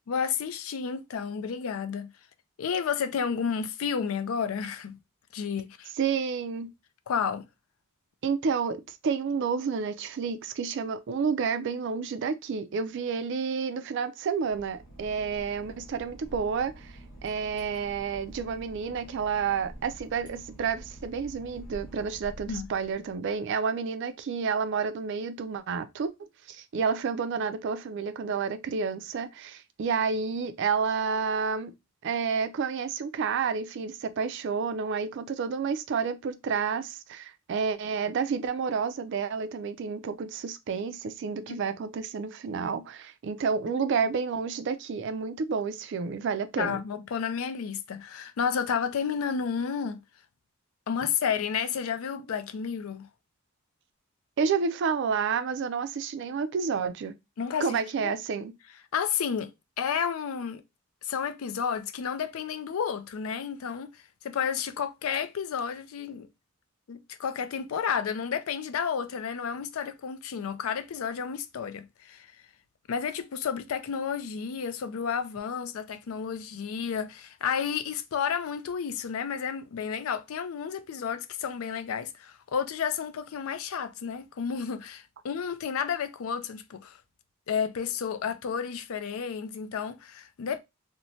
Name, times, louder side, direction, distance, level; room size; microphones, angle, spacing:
voice 1, 0.1-2.1 2.6-5.0 5.3-5.9 7.1-7.5 22.5-22.7 41.5-41.6 43.7-44.1 46.6-50.0 50.9-53.1 57.4-58.1 58.9-59.5 59.8-60.6 61.0-63.9 64.2-66.3 66.9-72.3 72.9-87.0 87.5-90.6, left 7 dB, 75° left, 0.4 m, -31 dB
voice 2, 6.0-6.7 8.2-31.7 32.0-46.8 54.4-57.1 57.6-58.5, right 5 dB, 55° right, 0.3 m, -30 dB
Boat Water vehicle / Engine, 14.4-23.4, right 1 dB, 55° left, 0.9 m, -47 dB
3.0 x 2.1 x 2.6 m
head